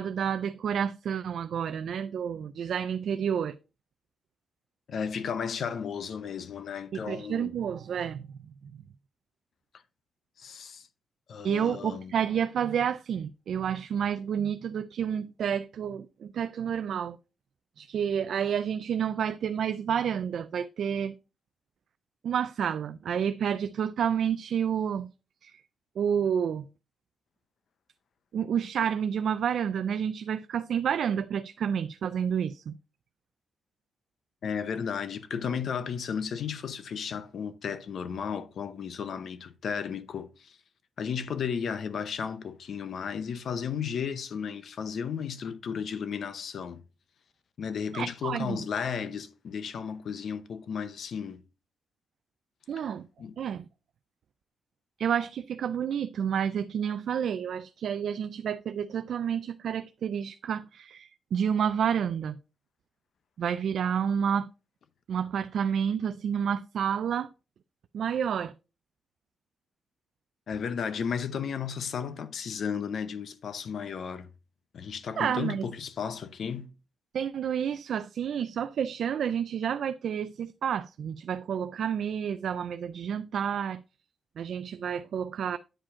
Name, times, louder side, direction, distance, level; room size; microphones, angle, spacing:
voice 1, 0.0-3.6 6.9-8.3 8.7-8.8 11.4-17.2 17.8-21.2 22.2-25.1 25.4-25.6 26.0-26.7 28.3-32.8 47.9-48.6 52.7-53.1 53.4-53.7 55.0-62.4 63.4-64.5 65.1-67.3 67.9-68.5 75.2-75.7 77.1-83.8 84.4-85.6, right 8 dB, 65° right, 0.3 m, -30 dB
voice 2, 4.9-7.5 10.4-10.9 11.3-12.1 34.4-40.6 41.0-46.8 47.6-51.4 52.8-52.9 53.2-53.3 70.5-74.3 74.7-76.7, left 7 dB, 55° left, 0.7 m, -34 dB
8.7 x 4.9 x 3.6 m
wide cardioid pair, 165°, 0 cm